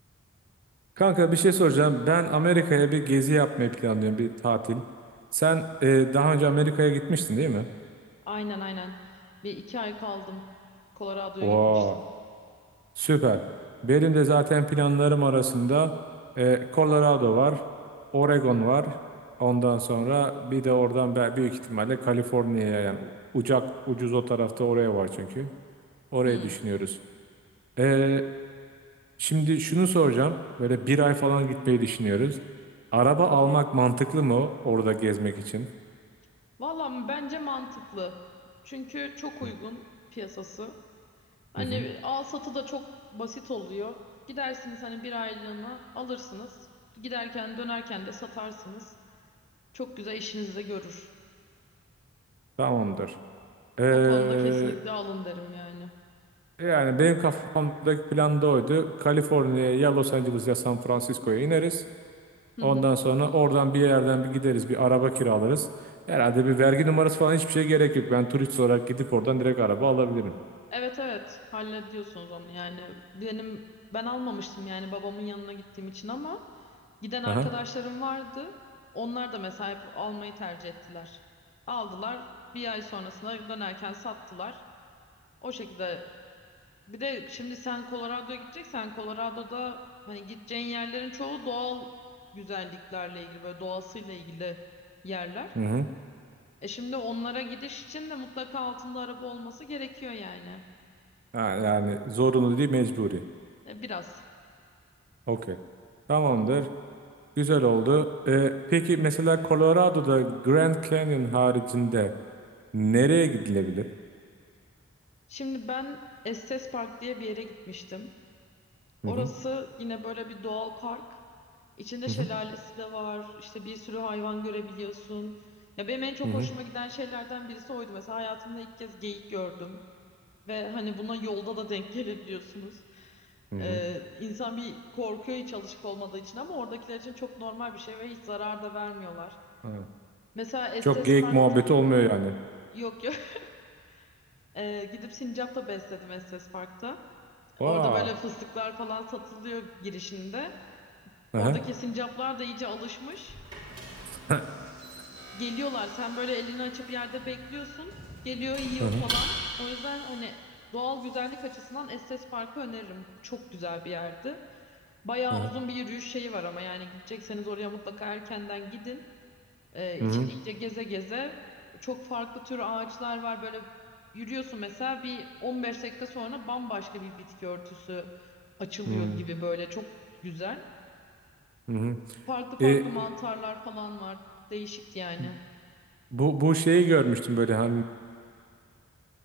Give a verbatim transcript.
Kanka bir şey soracağım. Ben Amerika'ya bir gezi yapmayı planlıyorum, bir tatil. Sen e, daha önce Amerika'ya gitmiştin değil mi? Aynen aynen. Bir iki ay kaldım. Colorado'ya gitmiştim. Oo, süper. Benim de zaten planlarım arasında e, Colorado var, Oregon var. Ondan sonra bir de oradan be- büyük ihtimalle Kaliforniya'ya, yani ucak ucuz o tarafta, oraya var çünkü. Orayı Hmm. düşünüyoruz. E, Şimdi şunu soracağım. Böyle bir ay falan gitmeyi düşünüyoruz. Araba almak mantıklı mı orada gezmek için? Vallahi bence mantıklı. Çünkü çok uygun piyasası. Hı hı. Hani al satı da çok basit oluyor. Gidersiniz hani bir aylığına alırsınız. Giderken dönerken de satarsınız. Çok güzel işinizi de görür. Tamamdır. O konuda Ee, kesinlikle alın derim yani. Yani benim kafamdaki plan da oydu. Kaliforniya'ya, ya Los Angeles ya San Francisco'ya ineriz. Hı hı. Ondan sonra oradan bir yerden bir gideriz, bir araba kiralarız. Herhalde bir vergi numarası falan hiçbir şey gerek yok. Ben turist olarak gidip oradan direkt araba alabilirim. Evet evet hallediyorsunuz onu yani benim ben almamıştım yani babamın yanına gittiğim için ama giden Aha. arkadaşlarım vardı. Onlar da mesela hep almayı tercih ettiler. Aldılar bir ay sonrasında dönerken sattılar. O şekilde bir de şimdi sen Colorado'ya gideceksen Colorado'da hani gideceğin yerlerin çoğu doğal güzelliklerle ilgili böyle doğasıyla ilgili yerler. Hı hı. E şimdi onlara gidiş için de mutlaka altında araba olması gerekiyor yani. Ha, yani zorunlu değil, mecburi. E, biraz. Okey. Tamamdır. Güzel oldu. Ee, peki mesela Colorado'da Grand Canyon haricinde nereye gidilebilir? Şimdi ben Estes Park diye bir yere gitmiştim. Hı hı. Orası yine böyle bir doğal park. İçinde Hı hı. şelalesi de var. İşte bir sürü hayvan görebiliyorsun. Ya benim en Hı çok hı. hoşuma giden şeylerden birisi oydu. Mesela hayatımda ilk kez geyik gördüm. Ve hani buna yolda da denk gelebiliyorsunuz. Hı hı. Ee, insan bir korkuyor hiç alışık olmadığı için ama oradakiler için çok normal bir şey ve hiç zarar da vermiyorlar. Ha. Mesela Çok Estes geyik muhabbeti Park'ta olmuyor yani. yok yok. Ee, gidip sincap da besledim Estes Park'ta. Orada böyle Vay. fıstıklar falan satılıyor girişinde. Aha. Oradaki sincaplar da iyice alışmış. Geliyorlar. Sen böyle elini açıp yerde bekliyorsun. Geliyor Hı yiyor hı. falan. O yüzden hani doğal güzellik açısından Estes Park'ı öneririm. Çok güzel bir yerdi. Hı Bayağı hı. uzun bir yürüyüş şeyi var ama yani gidecekseniz oraya mutlaka erkenden gidin. Ee, Hı hı. içini iyice geze geze çok farklı tür ağaçlar var. Böyle yürüyorsun mesela bir on beş dakika sonra bambaşka bir bitki örtüsü açılıyor Hı gibi böyle çok güzel. hı. Hı. Farklı farklı E, mantarlar falan var. Değişik yani. bu bu şeyi görmüştüm, böyle hani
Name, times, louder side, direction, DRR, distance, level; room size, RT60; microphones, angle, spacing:
voice 1, 1.0-4.8 5.3-7.7 11.4-11.9 13.0-13.4 13.8-15.9 16.4-17.6 18.1-19.0 19.4-23.1 23.3-25.5 26.1-27.0 27.8-28.2 29.2-32.3 32.9-35.7 41.6-41.8 52.6-53.1 53.8-54.7 56.6-61.8 62.6-65.6 66.1-70.3 77.3-77.5 95.6-95.9 101.3-103.2 105.3-105.6 106.1-106.7 107.4-112.1 112.7-113.9 119.0-119.3 122.1-122.3 126.2-126.5 133.5-133.8 139.6-139.8 140.9-142.3 147.6-148.1 151.3-151.6 154.3-154.4 158.8-159.0 165.3-165.5 170.0-170.3 178.9-179.2 181.7-182.0 182.6-182.8 185.2-185.3 186.1-187.8, right 4 dB, 45° right, 12 dB, 0.5 m, -23 dB
voice 2, 8.3-9.0 9.4-10.5 11.0-12.0 26.2-26.6 33.2-33.6 36.6-38.2 38.6-39.8 40.1-40.8 41.5-44.0 44.3-46.6 46.9-48.9 49.7-51.1 53.9-55.9 62.6-62.9 70.7-73.6 73.9-76.4 77.0-78.5 78.9-81.2 81.7-82.3 82.5-84.6 85.4-86.1 86.9-91.9 92.3-94.6 95.0-95.5 96.6-100.7 103.6-104.2 115.3-118.1 119.1-121.2 121.8-125.4 125.8-129.8 130.5-133.3 133.6-139.4 140.3-141.4 142.7-143.5 143.9-144.1 144.5-147.0 147.6-150.5 151.4-153.4 155.3-158.0 158.2-160.4 160.7-164.4 165.0-169.0 169.7-171.4 171.8-173.7 174.1-178.1 178.6-179.9 180.2-180.7 182.3-184.2 184.5-185.4, left 3 dB, 35° left, 9 dB, 0.8 m, -36 dB
Squeak / Wood, 152.8-159.8, right 1 dB, 25° right, 3.6 m, -39 dB
sound 1, 153.7-161.7, right 1 dB, 80° right, 3.5 m, -49 dB
20.5 x 7.1 x 9.3 m, 2.2 s
head